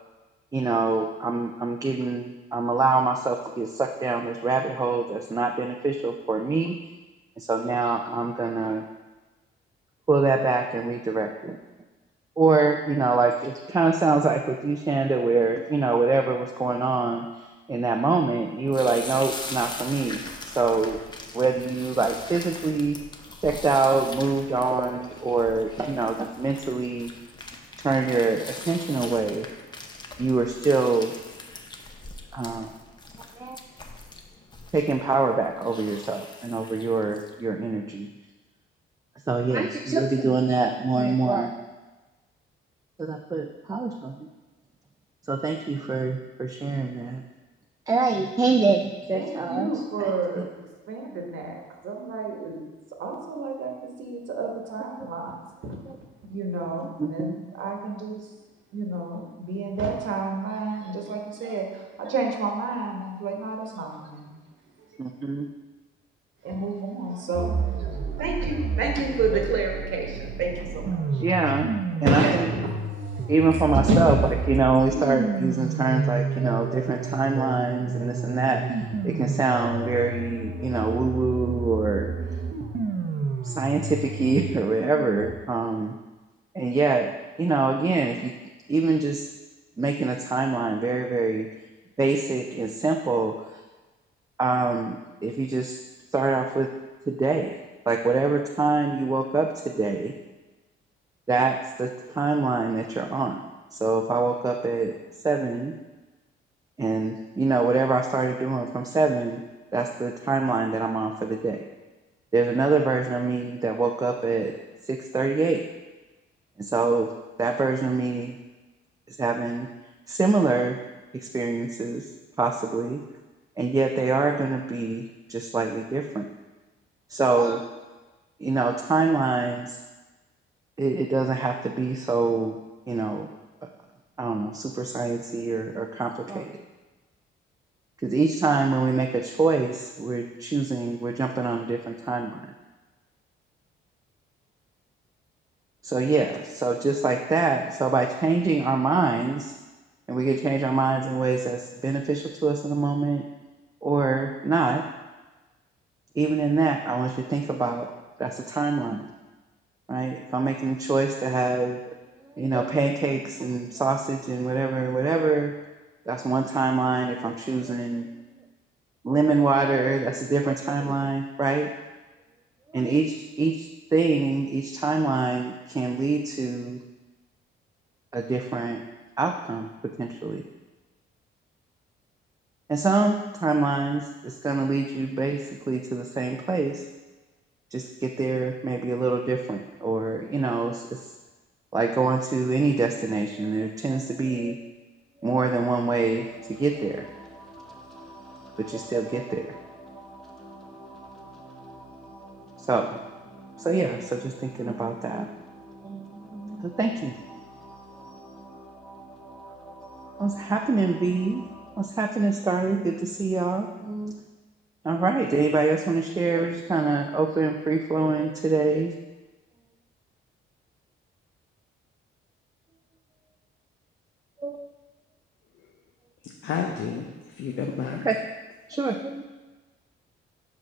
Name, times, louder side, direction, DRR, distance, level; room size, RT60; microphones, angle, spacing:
voice 1, 0.5-6.7 7.4-8.8 10.1-11.6 12.4-17.4 17.7-21.0 21.3-23.0 23.4-27.1 27.8-29.5 30.2-31.1 32.3-32.7 33.4-33.6 34.7-38.1 39.3-41.5 43.0-44.1 45.3-47.2 47.9-49.7 50.0-50.4 55.0-55.1 55.9-56.0 57.0-57.4 65.0-65.5 71.2-71.7 72.0-72.5 73.3-74.1 74.5-82.1 83.4-85.9 86.5-87.1 87.4-88.3 88.7-89.3 89.8-91.5 92.0-93.3 94.4-95.8 96.1-96.7 97.1-97.6 97.9-100.1 101.3-103.4 103.7-104.9 105.2-105.7 106.8-109.4 109.7-111.7 112.3-114.5 114.9-115.6 116.6-117.1 117.4-118.4 119.1-119.7 120.1-120.8 121.1-122.1 122.4-123.0 123.6-126.3 127.1-127.6 128.4-129.8 130.8-132.6 132.9-133.3 133.6-133.7 134.2-136.5 138.0-142.5 145.8-149.5 150.1-153.2 153.8-154.8 156.2-157.9 158.2-159.0 159.9-161.8 162.4-165.5 166.1-168.1 169.0-171.7 172.7-176.8 178.1-178.8 179.2-179.7 180.0-180.4 182.7-186.8 187.7-191.0 191.7-194.6 195.2-196.3 196.6-197.1 198.6-199.5 202.6-203.0 203.6-205.3 205.8-207.1 210.2-211.4 211.8-214.2 214.8-218.9 224.4-224.6 228.0-228.1 228.7-229.2, right 3 dB, 20° right, 3 dB, 0.4 m, -25 dB
Zombie Eat, 18.7-37.4, left 2 dB, 20° left, 0.7 m, -41 dB
voice 2, 49.1-50.5 50.9-52.6 53.0-53.7 54.0-55.9 56.3-58.3 58.7-64.3 66.4-67.9 68.2-71.2 72.0-72.7 73.5-74.1, right 3 dB, 75° right, 2 dB, 1.3 m, -29 dB
sound 1, 67.3-85.3, right 5 dB, 55° right, 0.7 m, -29 dB
sound 2, 196.1-211.8, right 1 dB, ahead, 1.1 m, -46 dB
voice 3, 226.2-227.1 227.4-228.0, left 7 dB, 75° left, 2 dB, 0.7 m, -30 dB
5.0 x 4.7 x 6.1 m, 1.2 s
cardioid pair, 90°, 20 cm